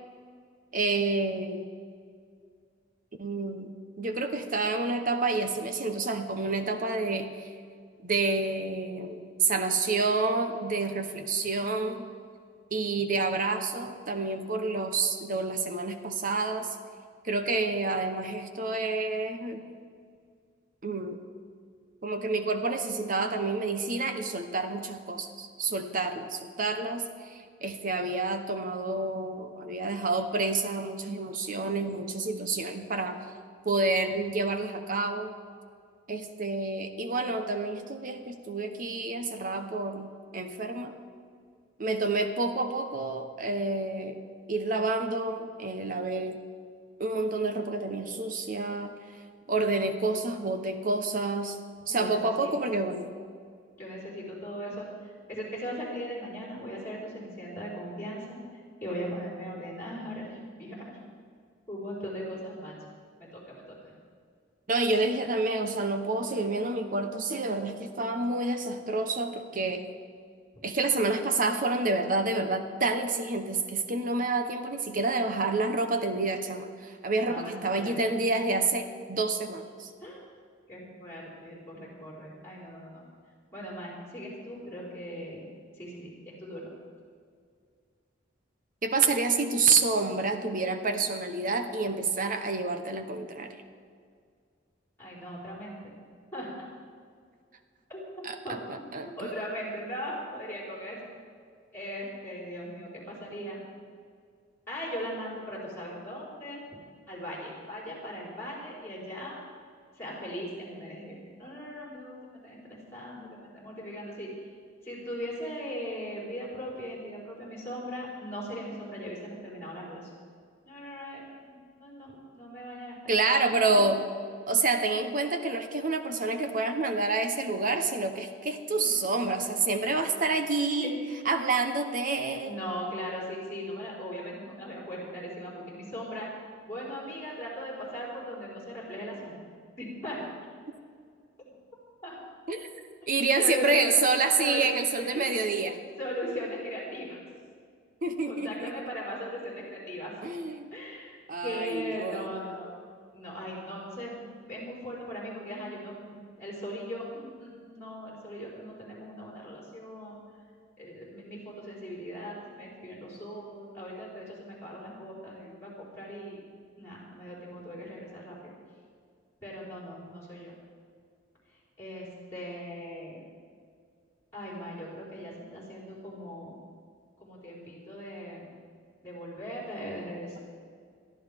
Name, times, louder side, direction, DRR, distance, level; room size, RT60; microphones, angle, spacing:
voice 1, 0.7-1.7 3.2-3.7 4.0-7.5 8.0-12.1 12.7-16.7 17.2-19.6 20.8-21.2 22.0-33.2 33.6-35.3 36.1-40.9 41.8-44.2 44.5-46.4 47.0-48.9 49.5-51.6 51.9-53.1 54.7-54.8 64.7-69.8 70.6-79.9 88.8-93.6 98.2-99.3 123.1-124.0 124.5-131.0 131.2-132.6 142.5-142.7 143.1-145.8 148.0-148.7 150.2-150.7 151.3-152.4, right 3 dB, 45° right, 7 dB, 1.0 m, -28 dB
voice 2, 51.9-52.5 53.8-58.4 58.8-60.9 61.7-62.7 63.2-63.6 77.1-78.0 80.0-80.2 80.7-83.0 83.5-85.5 85.8-86.7 95.0-96.0 96.3-96.7 97.9-98.0 98.4-98.6 99.0-101.0 101.7-103.6 104.7-106.6 107.1-109.4 109.9-114.3 114.8-120.1 120.6-123.9 128.8-128.9 130.8-131.0 132.4-136.3 136.6-139.4 139.8-140.2 142.0-142.2 143.0-143.1 143.4-144.0 144.4-145.3 146.0-147.2 148.3-150.1 150.7-152.7 153.1-154.1 154.5-160.2 160.8-166.4 166.8-168.5 169.4-170.5 171.8-173.2 174.3-176.6 177.2-178.5 179.0-180.4, equal, 15° left, -5 dB, 4.7 m, -39 dB
22.5 x 13.5 x 3.6 m, 2.1 s
head